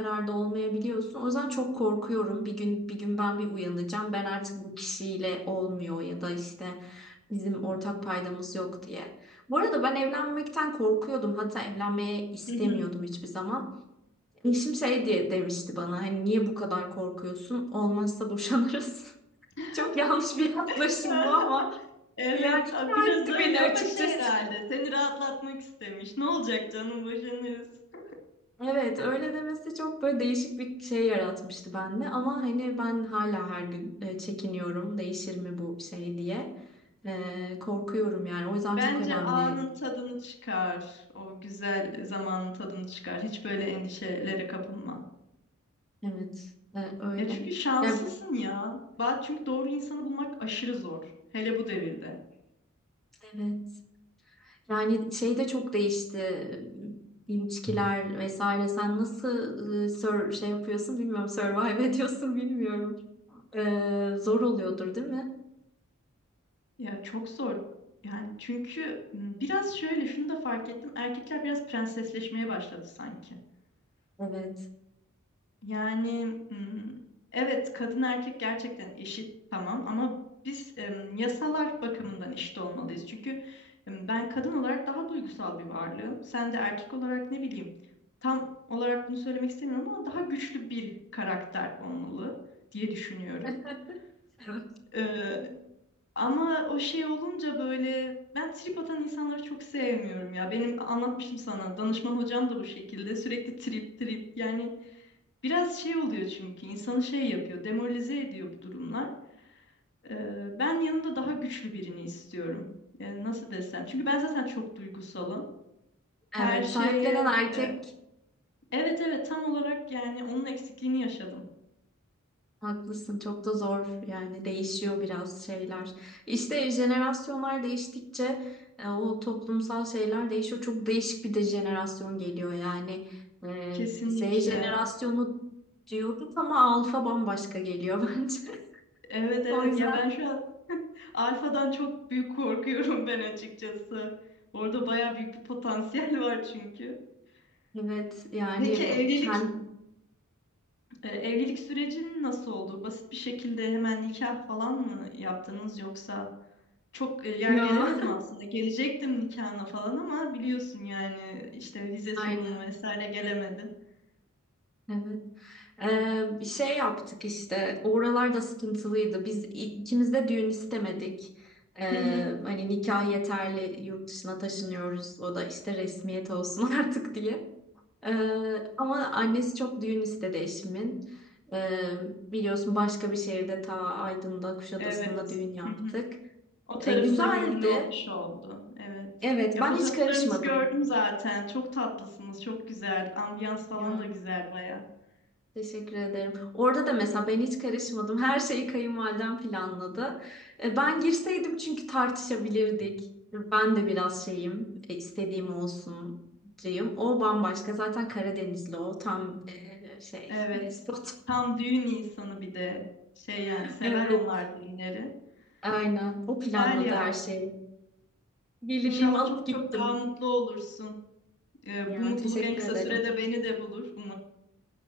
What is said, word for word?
kararda olmayabiliyorsun. O yüzden çok korkuyorum. Bir gün bir gün ben bir uyanacağım. Ben artık bu kişiyle olmuyor ya da işte bizim ortak paydamız yok diye. Bu arada ben evlenmekten korkuyordum. Hatta evlenmeye Hı hı. istemiyordum hiçbir zaman. Eşim şey diye demişti bana, hani niye bu kadar korkuyorsun? Olmazsa boşanırız. Çok yanlış bir yaklaşım bu ama yani Evet, a ikna biraz etti beni öyle ama şey açıkçası. herhâlde, seni rahatlatmak istemiş. "Ne olacak canım, boşanırız." Evet, öyle demesi çok böyle değişik bir şey yaratmıştı bende ama hani ben hala her gün e, çekiniyorum değişir mi bu şey diye. E, korkuyorum yani, o yüzden çok Bence önemli. anın tadını çıkar, o güzel zamanın tadını çıkar. Hiç böyle endişelere kapılma. Evet, e, Ya, öyle. çünkü Ya, şanslısın ya. Ba çünkü doğru insanı bulmak aşırı zor. Hele bu devirde. evet. Yani şey de çok değişti. İlişkiler vesaire. Sen nasıl e, sur- şey yapıyorsun bilmiyorum. Survive ediyorsun bilmiyorum. E, zor oluyordur değil mi? Ya, çok zor. Yani, çünkü, ımm, biraz şöyle, şunu da fark ettim, erkekler biraz prensesleşmeye başladı sanki. Evet. Yani, ımm, evet, kadın erkek gerçekten eşit, tamam ama biz, emm, yasalar bakımından eşit olmalıyız. Çünkü, ımm, ben kadın olarak daha duygusal bir varlığım. Sen de erkek olarak, ne bileyim, tam olarak bunu söylemek istemiyorum ama daha güçlü bir karakter olmalı diye düşünüyorum. Evet. Eee, ama o şey olunca, böyle, ben trip atan insanları çok sevmiyorum ya. Benim anlatmıştım sana, danışman hocam da bu şekilde. Sürekli trip trip, yani, biraz şey oluyor çünkü, insanı şey yapıyor, demoralize ediyor bu durumlar. Eee, ben yanımda daha güçlü birini istiyorum. Yani, nasıl desem? Çünkü ben zaten çok duygusalım. Her Evet, sahiplenen şeye, eee erkek. Evet, evet, tam olarak, yani, onun eksikliğini yaşadım. Haklısın, çok da zor yani, değişiyor biraz şeyler. İşte jenerasyonlar değiştikçe e, o toplumsal şeyler değişiyor. Çok değişik bir de jenerasyon geliyor yani. E, Z Kesinlikle. jenerasyonu diyorduk ama alfa bambaşka geliyor bence. Evet, O evet. Ya, ben yüzden şu an alfadan çok büyük korkuyorum ben açıkçası. Orada bayağı büyük bir potansiyel var çünkü. evet Peki yani evlilik kend, eee, evlilik sürecin nasıl oldu? Basit bir şekilde hemen nikah falan mı yaptınız yoksa çok, eee, yer ya gelemedim aslında. Gelecektim nikahına falan ama biliyorsun yani, işte, vize sorunu aynen. vesaire gelemedi. Evet. Ee, bir şey yaptık işte. Oralar da sıkıntılıydı. Biz ikimiz de düğün istemedik. Hı Ee, hı. Hani nikah yeterli, yurt dışına taşınıyoruz. O da işte resmiyet olsun artık diye. Ee, ama annesi çok düğün istedi eşimin. Ee, Biliyorsun başka bir şehirde, ta Aydın'da, Kuşadası'nda Evet. düğün Hı hı. yaptık. O Ee, tarafında gönlünde güzeldi. olmuş oldu. Evet. Evet, Ya, ben hiç fotoğraflarınızı karışmadım. gördüm zaten. Çok tatlısınız, çok güzel. Ambiyans falan da Ya. güzel baya. Teşekkür ederim. Orada da mesela ben hiç karışmadım. Her şeyi kayınvalidem planladı. E, Ben girseydim çünkü tartışabilirdik. Ben de biraz şeyim, e, istediğim olsun diyeyim. O bambaşka. Zaten Karadenizli o. Tam e, şey, Evet. despot. Tam düğün insanı bir de. Şey yani, sever Evet, onlar düğünleri. aynen. O Güzel planladı her ya. şeyi. Gelinliğimi İnşallah alıp çok çok daha gittim. mutlu olursun. Ee, bu Ya mutluluk en teşekkür kısa ederim. sürede beni de bulur umarım.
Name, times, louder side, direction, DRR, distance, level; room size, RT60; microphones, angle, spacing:
voice 1, 0.0-13.7 14.4-19.1 19.7-21.7 22.3-24.1 28.6-36.5 37.0-39.5 46.0-46.5 46.7-47.4 47.8-48.0 53.2-53.7 54.5-56.9 57.3-63.0 63.3-65.3 74.2-74.6 93.4-94.0 94.4-94.6 95.4-95.5 116.3-117.8 122.6-133.9 134.2-135.3 135.9-138.6 139.5-140.0 147.7-148.8 149.2-149.5 157.5-158.1 162.2-162.4 164.9-171.3 171.8-177.4 178.0-181.0 181.5-186.2 186.8-187.9 189.2-190.6 193.7-194.1 195.6-203.0 203.3-206.1 206.6-211.1 213.5-214.2 215.6-217.5 218.6-219.9 221.9-223.0, equal, ahead, -3 dB, 2.0 m, -30 dB
voice 2, 12.5-12.8 19.6-19.9 20.7-21.5 22.2-27.6 27.9-28.0 38.8-45.0 47.2-47.9 48.2-51.0 51.3-52.2 66.8-67.6 68.0-73.4 75.6-77.0 77.3-79.2 79.5-80.1 80.4-87.7 88.2-92.3 92.7-93.5 94.9-95.4 96.2-104.7 105.4-109.1 110.0-115.4 116.4-117.7 118.7-121.4 133.7-134.8 139.1-140.4 140.7-144.1 144.5-146.9 148.6-149.3 151.0-156.3 156.9-163.7 171.9-172.3 184.8-185.1 185.6-186.0 186.7-189.1 189.8-194.8 210.3-210.6 211.3-212.8 213.2-215.1 216.5-217.2 218.8-219.2 219.7-221.0 221.7-224.1, left 2 dB, 55° left, 3 dB, 2.4 m, -32 dB
17.0 x 5.6 x 7.0 m, 0.82 s
head